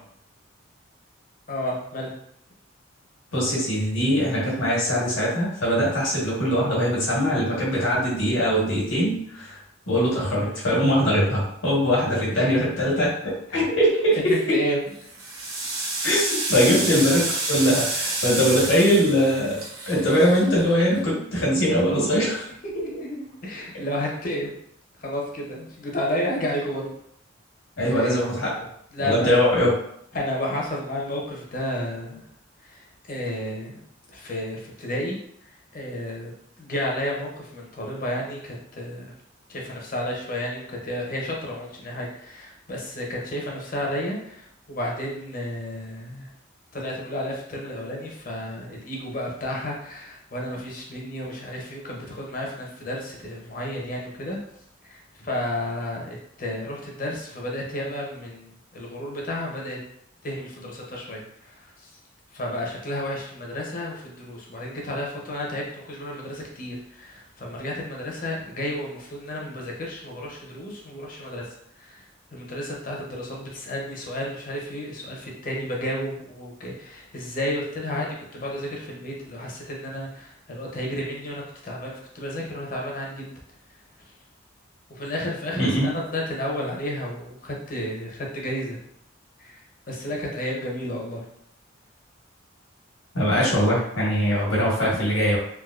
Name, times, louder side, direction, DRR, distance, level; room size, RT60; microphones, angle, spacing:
voice 1, 1.5-2.1 12.3-12.5 13.5-13.8 14.2-14.9 22.7-24.6 25.0-26.9 27.8-28.1 28.9-29.3 30.1-32.2 32.6-33.8 34.1-35.2 35.7-39.1 39.5-46.3 46.7-54.4 54.8-59.8 60.2-61.9 62.3-71.4 71.8-72.0 72.3-83.3 84.9-88.8 89.4-89.6 89.9-91.2, left 1 dB, 40° left, -2 dB, 0.7 m, -32 dB
voice 2, 3.3-9.6 9.9-14.6 16.0-19.6 19.9-22.5 27.8-28.7 29.0-29.7 85.5-85.9 93.1-95.4, equal, 75° left, -5 dB, 1.4 m, -22 dB
sound 1, 14.1-14.5 15.0-21.3, right 2 dB, 90° right, 0.9 m, -29 dB
3.4 x 2.6 x 2.4 m, 0.70 s
head